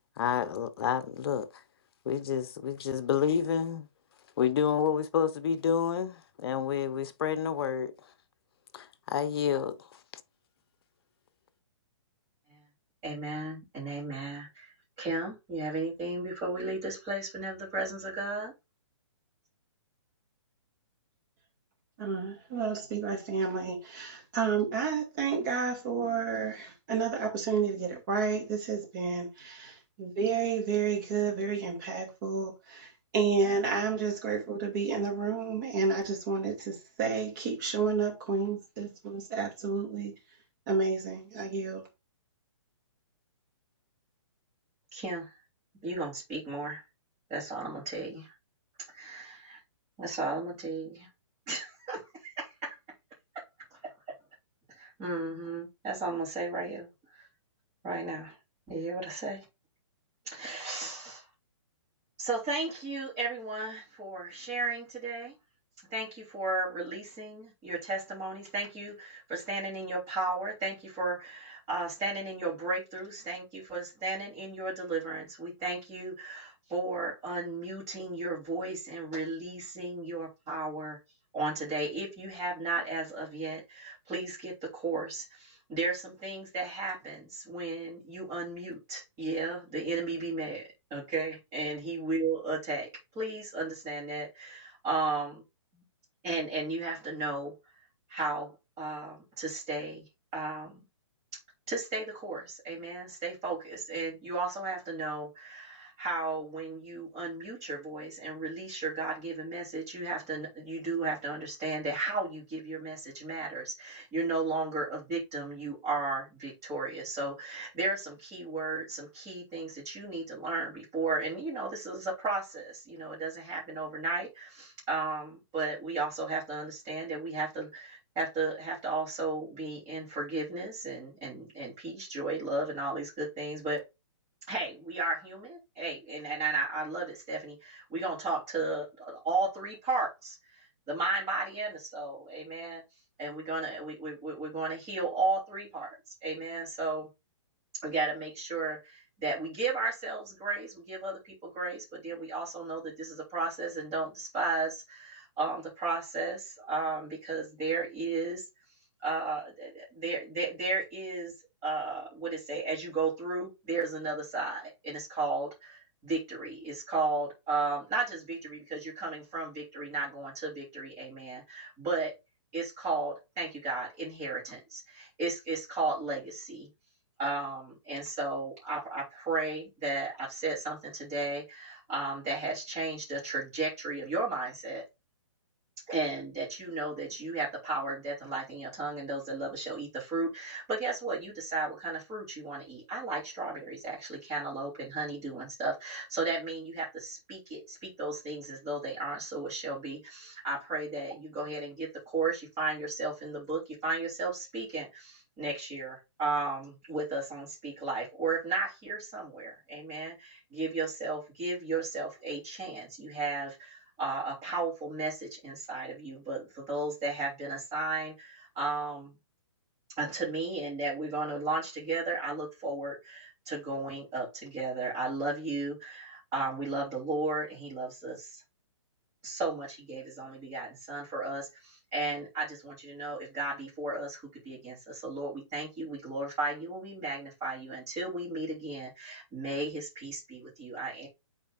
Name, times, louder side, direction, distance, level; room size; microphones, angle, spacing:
voice 1, 0.2-1.5 2.1-3.9 4.4-7.9 8.7-9.8, left 8 dB, 50° left, 0.8 m, -29 dB
voice 2, 13.0-18.5 44.9-45.3 45.8-46.8 47.3-48.3 48.9-49.6 50.0-51.1 51.5-52.8 53.3-53.4 53.7-53.9 54.7-57.3 57.8-58.4 58.7-59.4 60.2-61.2 62.2-65.4 65.9-81.0 81.3-92.9 93.1-95.4 95.7-95.8 96.2-97.5 98.1-100.8 101.3-101.4 101.7-133.8 134.5-142.8 143.2-147.1 147.8-158.4 159.0-161.3 161.6-172.1 172.5-176.7 177.2-184.8 185.8-219.2 220.0-228.4 229.2-241.1, right 3 dB, 20° right, 3.4 m, -34 dB
voice 3, 22.0-40.1 40.7-41.8, right 5 dB, 35° right, 2.3 m, -31 dB
9.0 x 4.4 x 2.5 m
hypercardioid pair, 155°, 16 cm